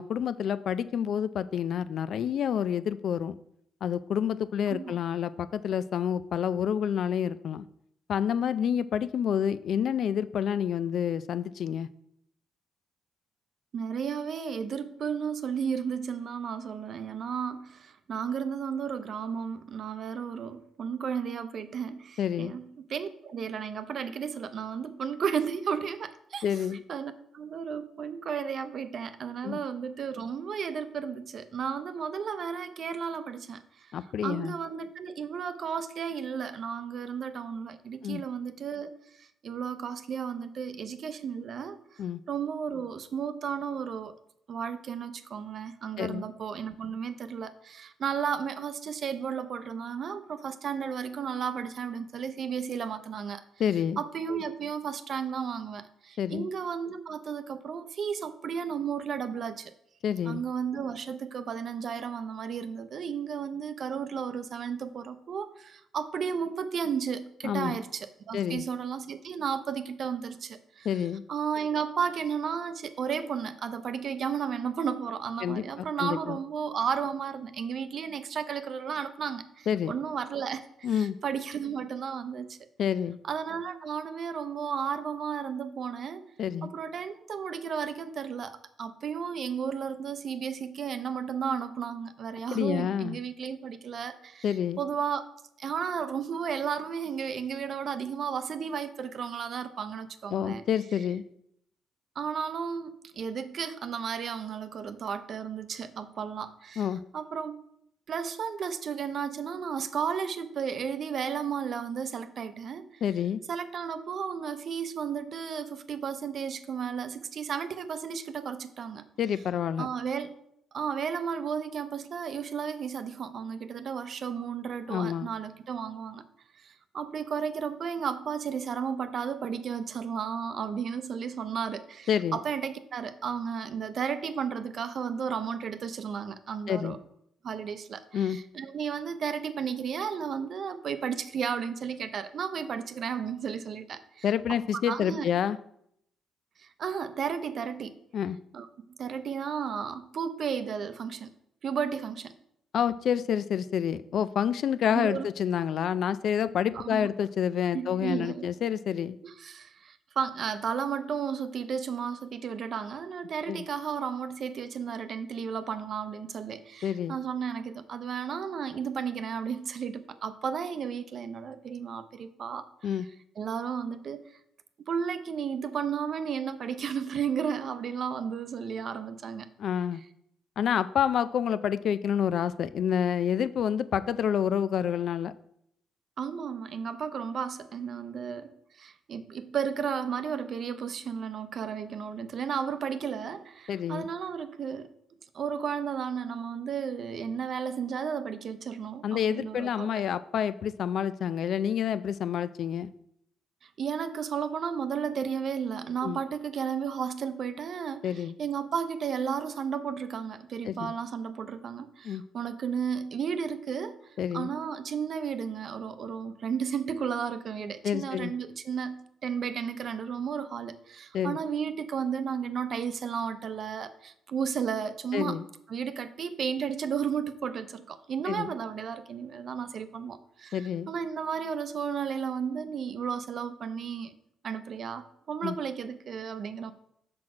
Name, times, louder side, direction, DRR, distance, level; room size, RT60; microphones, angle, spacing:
voice 1, 0.0-3.3 3.8-7.7 8.1-11.9 22.2-22.5 26.4-26.8 29.4-29.6 33.9-34.6 38.0-38.2 42.0-42.2 46.0-46.2 53.6-54.0 56.2-56.5 60.0-60.4 67.4-67.8 68.3-68.6 70.8-71.2 75.4-75.6 76.0-76.4 79.7-79.9 80.8-81.2 82.8-83.2 86.4-86.7 92.5-93.2 94.4-94.8 100.3-101.3 106.8-107.0 113.0-113.4 119.2-119.9 124.9-125.3 132.1-132.4 136.7-137.0 138.1-138.4 144.2-145.6 148.1-148.4 152.7-159.2 163.5-163.6 166.8-167.1 172.8-173.1 179.6-180.0 180.6-185.3 193.7-194.1 199.0-202.9 206.0-206.2 208.0-208.3 210.6-210.8 212.0-212.2 214.2-214.5 217.8-218.3 221.1-221.4 225.1-225.4 228.3-228.5 230.5-230.9 235.4-235.5, left 8 dB, 65° left, 16 dB, 0.4 m, -28 dB
voice 2, 13.7-33.9 34.2-38.9 39.2-42.0 42.3-44.1 44.5-53.4 54.0-59.7 60.2-70.9 71.3-82.6 83.2-86.2 86.6-95.3 95.6-100.6 102.2-106.9 107.1-107.6 108.1-112.9 113.5-119.0 119.8-120.3 120.7-126.2 126.6-137.0 137.4-144.6 144.9-145.3 146.6-148.0 148.5-148.7 149.0-151.3 151.6-152.3 154.9-155.3 156.7-157.1 157.7-158.5 159.2-173.0 173.4-174.2 174.9-179.5 186.2-188.5 188.8-194.9 195.3-199.9 203.6-214.0 214.3-225.4 225.7-234.1 234.4-236.7, right 7 dB, 55° right, 11 dB, 0.6 m, -33 dB
6.2 x 6.0 x 4.8 m, 0.74 s
cardioid pair, 90°, 0 cm